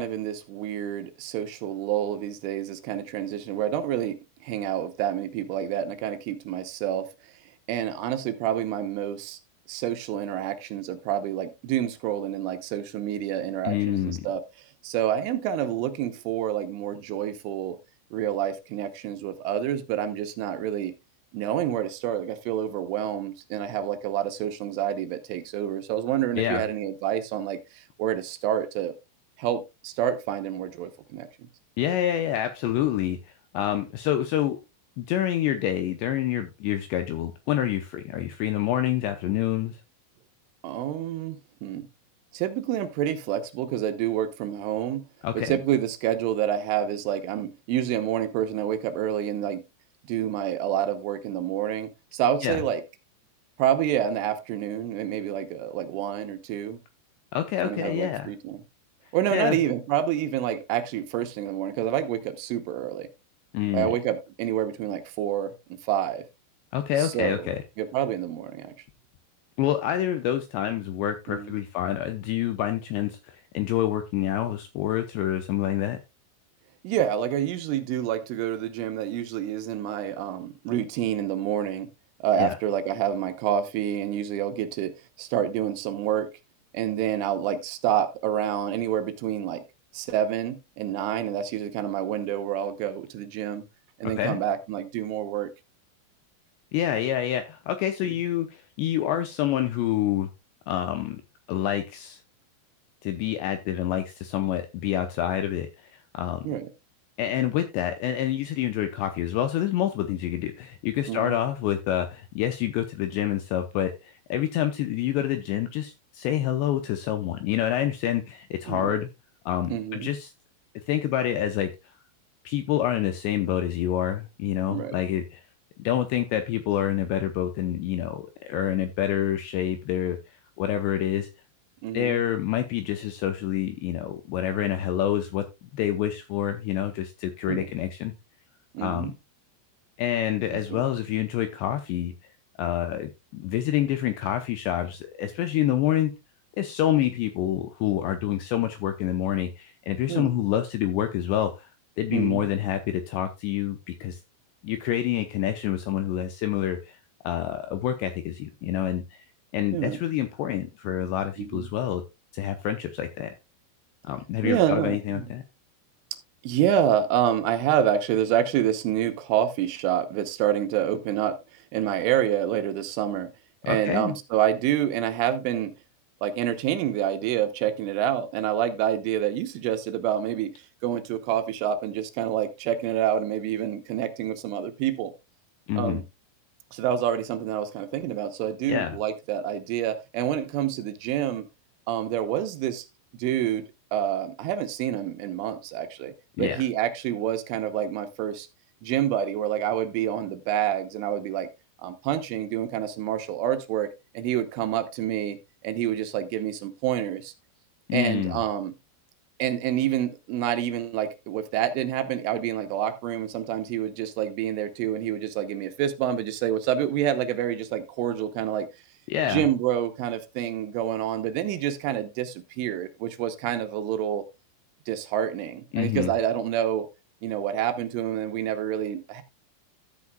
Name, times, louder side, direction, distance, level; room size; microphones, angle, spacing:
voice 1, 0.0-7.1 7.7-9.4 9.7-14.4 14.8-17.8 18.1-21.0 21.3-28.9 29.4-31.3 40.6-41.9 42.3-45.1 45.3-49.7 50.1-52.8 53.6-56.8 57.6-58.6 59.1-63.1 63.7-66.3 67.0-67.5 67.8-68.7 71.3-71.6 76.8-81.9 82.2-86.3 86.7-89.6 89.9-93.6 94.0-95.5 98.0-98.1 106.4-106.7 111.1-111.3 118.7-118.9 119.7-120.1 124.7-124.9 131.8-132.2 137.5-137.7 138.7-139.1 140.5-140.9 150.1-150.3 152.1-152.4 159.7-160.0 161.4-161.7 164.4-165.3 166.4-171.4 171.7-173.3 173.7-175.8 176.2-180.5 180.8-185.1 185.8-186.0 186.7-191.5 191.9-192.9 193.2-193.7 193.9-198.5 198.8-201.5 201.8-203.9 204.1-205.4 205.6-207.3 207.9-208.8 209.4-218.7 219.3-224.2 224.9-226.9 227.2-229.2, right 11 dB, 80° right, 3.2 m, -28 dB
voice 2, 13.6-14.3 26.4-26.6 31.8-33.2 33.5-34.6 35.0-39.8 45.2-45.6 52.4-52.6 57.3-58.3 59.3-59.6 63.5-63.9 66.7-67.6 69.6-76.0 82.4-82.6 94.2-94.4 96.7-100.3 100.7-101.2 101.5-102.2 103.0-105.7 106.1-106.5 107.2-119.1 119.5-120.3 120.9-121.7 122.5-125.4 125.8-130.2 130.6-131.3 131.9-135.4 135.7-138.1 138.8-139.1 140.0-142.1 142.6-146.1 146.6-151.7 152.0-154.2 154.6-157.0 157.2-159.2 159.5-162.0 162.3-163.3 164.0-165.4 173.6-174.2 185.7-186.0 188.7-189.0 196.4-196.6 207.9-208.4 219.1-219.4 225.7-226.1, left 11 dB, 90° left, 2.5 m, -27 dB
13.5 x 8.4 x 2.3 m
omnidirectional pair, 5.8 m